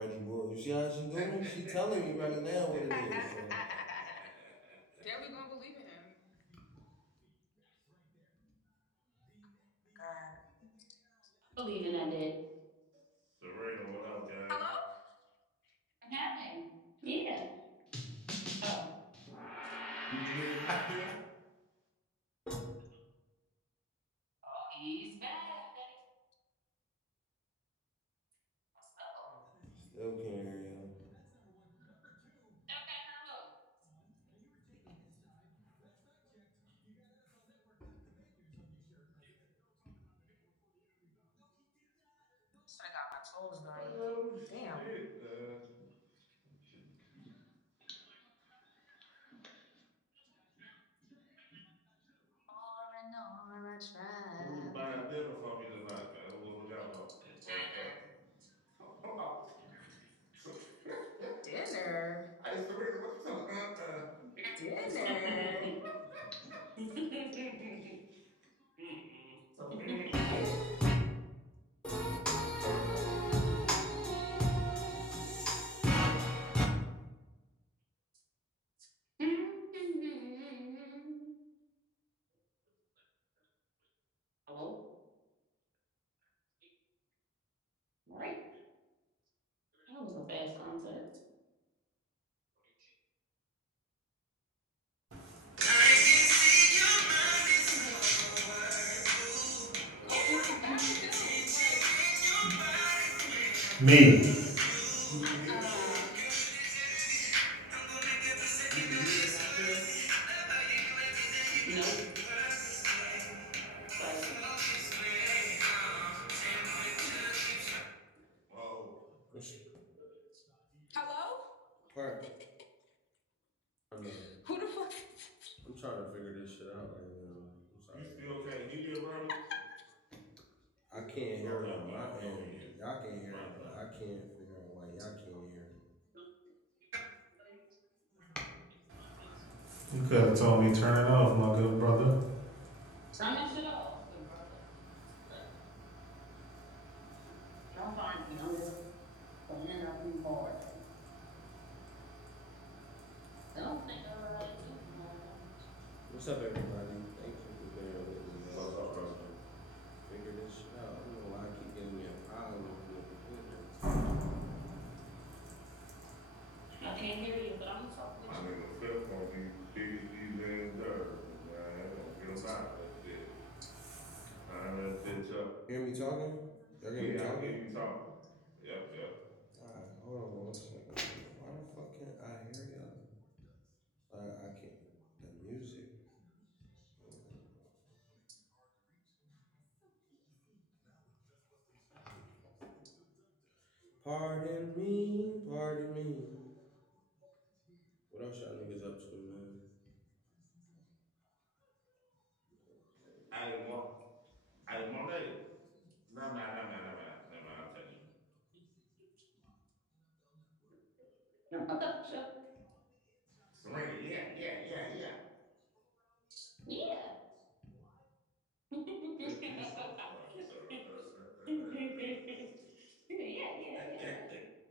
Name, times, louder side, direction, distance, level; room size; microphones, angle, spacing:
voice 1, 0.0-3.5 6.5-6.6 17.9-18.7 19.2-21.1 22.5-22.6 29.7-30.9 31.4-31.5 31.8-32.1 34.8-35.0 35.3-35.4 36.8-36.9 38.0-38.1 38.4-38.8 47.2-47.3 47.9-48.0 48.9-49.0 49.4-49.6 70.1-70.9 71.8-76.7 111.9-112.0 119.3-119.5 120.7-120.8 121.9-122.1 123.9-124.2 125.6-127.5 127.9-128.3 130.9-135.8 138.3-138.6 142.6-142.7 147.1-147.2 154.2-155.4 155.8-159.1 160.1-164.0 175.7-177.6 179.5-183.0 184.1-184.7 185.2-185.8 187.0-187.4 191.9-192.3 194.0-196.4 198.1-199.6 205.8-205.9, equal, 5° left, 0.5 m, -40 dB
voice 2, 1.1-2.0 2.7-2.8 3.2-3.3 3.7-5.0 13.4-14.6 20.1-21.1 43.7-45.6 46.4-46.5 47.1-47.2 54.4-57.9 58.8-60.0 60.4-61.9 62.4-64.5 65.0-66.6 68.1-68.2 69.6-70.5 105.1-106.0 108.7-109.8 118.5-119.0 127.9-129.3 131.4-132.7 133.3-133.8 158.3-159.3 168.3-173.3 174.2-175.5 176.9-178.0 178.6-179.1 203.3-203.8 204.6-205.3 206.1-208.0 213.5-215.2 219.2-222.5 223.8-224.4, equal, 60° right, 1.2 m, -44 dB
voice 3, 2.9-3.2 3.5-4.2 5.0-6.2 10.0-10.7 14.5-14.9 42.7-43.9 44.5-44.9 52.5-54.9 61.4-62.3 64.6-65.7 100.1-101.9 105.2-106.1 120.9-121.5 124.0-125.5 129.5-129.8, left 4 dB, 60° left, 0.4 m, -41 dB
voice 4, 11.5-12.3 16.0-16.6 17.0-17.4 18.6-18.9 24.4-26.0 28.7-29.4 32.7-33.5 46.6-46.8 48.1-48.2 50.6-50.7 51.4-51.6 57.2-57.9 59.7-60.0 60.3-60.7 64.4-64.5 64.8-65.8 66.8-68.0 68.8-69.4 69.7-70.4 75.8-76.1 79.2-81.4 84.5-84.8 88.1-88.3 89.9-91.0 92.8-92.9 100.3-100.8 101.2-101.7 111.7-111.9 114.0-114.2 118.2-118.3 119.5-119.6 120.0-120.2 130.9-131.4 135.0-135.1 136.1-136.3 137.4-137.6 138.2-138.3 139.0-139.4 143.1-144.6 145.3-145.4 147.7-148.7 149.5-150.9 153.5-155.5 166.8-168.5 211.0-211.1 211.5-212.2 216.3-217.1 218.7-220.4 220.7-221.1 221.5-222.4 222.8-224.3, right 1 dB, 45° right, 0.8 m, -42 dB
voice 5, 95.1-105.1 105.6-117.8 138.9-143.2 144.4-147.8 149.1-149.5 151.0-153.6 154.8-156.3 157.1-158.5 159.5-166.8 173.3-174.5, right 2 dB, 80° right, 1.0 m, -32 dB
sound 1, 163.8-165.6, equal, 25° right, 1.4 m, -37 dB
3.5 x 2.5 x 2.9 m
head